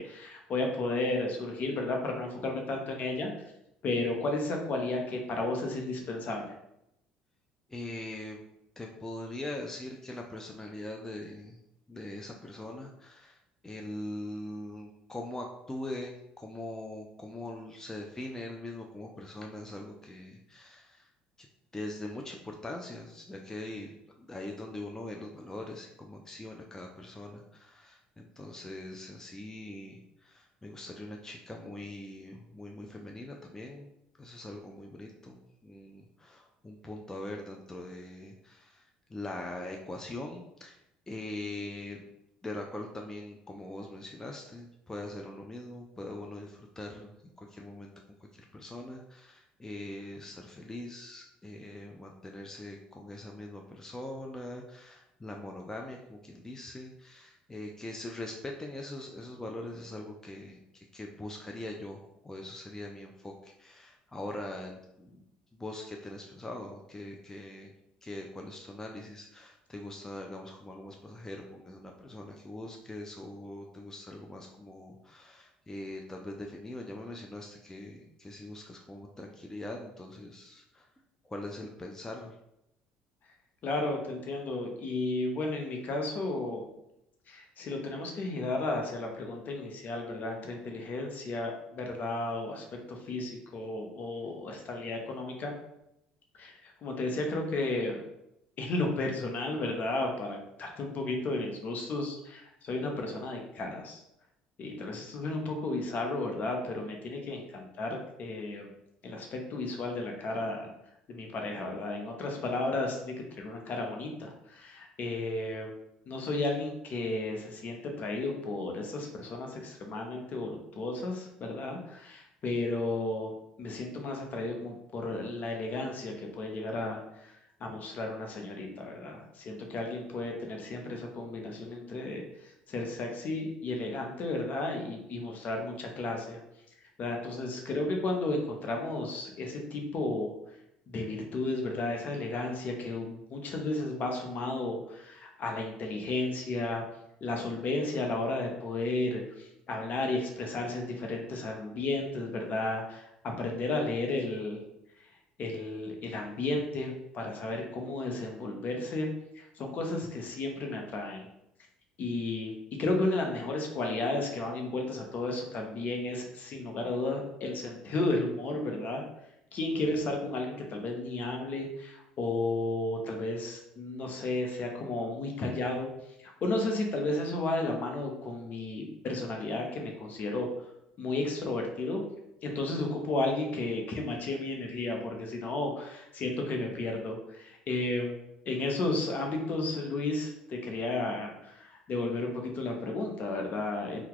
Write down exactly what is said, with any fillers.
voy a poder surgir, ¿verdad? Para no enfocarme tanto en ella, pero ¿cuál es esa cualidad que para vos es indispensable? Eh, Te podría decir que la personalidad de, de esa persona, el cómo actúe, cómo, cómo se define él mismo como persona, es algo que, que es de mucha importancia, ya que ahí, ahí es donde uno ve los valores y cómo acciona cada persona. Entonces, en sí, me gustaría una chica muy, muy, muy femenina también. Eso es algo muy bonito, un, un punto a ver dentro de la ecuación, eh, de la cual también, como vos mencionaste, puede hacer uno mismo, puede uno disfrutar en cualquier momento con cualquier persona, eh, estar feliz, eh, mantenerse con esa misma persona, la monogamia, como quien dice, eh, que se respeten esos, esos valores es algo que, que, que buscaría yo, o eso sería mi enfoque. Ahora, ¿vos qué tenés pensado? ¿Qué, qué, qué- cuál es tu análisis? ¿Te gusta, digamos, como algo más pasajero, como es una persona que busques, o te gusta algo más como eh, tal vez definido? Ya me mencionaste que, que si buscas como tranquilidad, entonces, ¿cuál es el pensar? Claro, te entiendo. Y bueno, en mi caso, si lo tenemos que girar hacia la pregunta inicial, ¿verdad? Entre inteligencia, verdad, o aspecto físico o estabilidad económica, como te decía, creo que en lo personal, ¿verdad? Para contarte un poquito de mis gustos, soy una persona de caras. Y tal vez esto suene un poco bizarro, ¿verdad? Pero me tiene que encantar eh, el aspecto visual de la cara de mi pareja, ¿verdad? En otras palabras, tiene que tener una cara bonita. Eh, no soy alguien que se siente atraído por estas personas extremadamente voluptuosas, ¿verdad? Pero me siento más atraído como por la elegancia que puede llegar a, a mostrar una señorita, ¿verdad? Siento que alguien puede tener siempre esa combinación entre ser sexy y elegante, ¿verdad? Y, y mostrar mucha clase, ¿verdad? Entonces, creo que cuando encontramos ese tipo de virtudes, ¿verdad? Esa elegancia que muchas veces va sumado a la inteligencia, la solvencia a la hora de poder hablar y expresarse en diferentes ambientes, ¿verdad? Aprender a leer el, el, el ambiente para saber cómo desenvolverse, son cosas que siempre me atraen. Y, y creo que una de las mejores cualidades que van envueltas a todo eso también es, sin lugar a dudas, el sentido del humor, ¿verdad? ¿Quién quiere estar con alguien que tal vez ni hable o tal vez, no sé, sea como muy callado? O no sé si tal vez eso va de la mano con mi personalidad, que me considero muy extrovertido. Entonces ocupo a alguien que, que machee mi energía, porque si no, siento que me pierdo. Eh, en esos ámbitos, Luis, te quería devolver un poquito la pregunta, ¿verdad?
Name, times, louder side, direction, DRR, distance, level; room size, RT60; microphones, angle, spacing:
voice 1, 0.0-3.3 3.8-6.5 83.6-86.7 87.3-95.5 96.4-98.0 98.6-104.0 104.6-108.7 109.0-110.7 111.1-115.7 116.1-136.4 137.0-140.3 140.9-146.8 147.2-154.6 155.4-159.1 159.3-161.3 162.0-169.0 169.5-175.9 176.2-180.5 181.0-182.0 182.4-188.1 188.5-194.1, left 2 dB, 50° left, 2 dB, 0.8 m, -33 dB
voice 2, 7.7-8.4 8.8-11.6 11.9-21.1 21.4-21.5 21.7-33.9 34.2-40.8 41.1-42.0 42.4-47.9 48.3-65.2 65.5-67.7 68.0-80.9 81.2-82.4, left 1 dB, 15° left, 1 dB, 0.4 m, -42 dB
2.8 x 2.3 x 3.7 m, 0.83 s
hypercardioid pair, 65°, 4 cm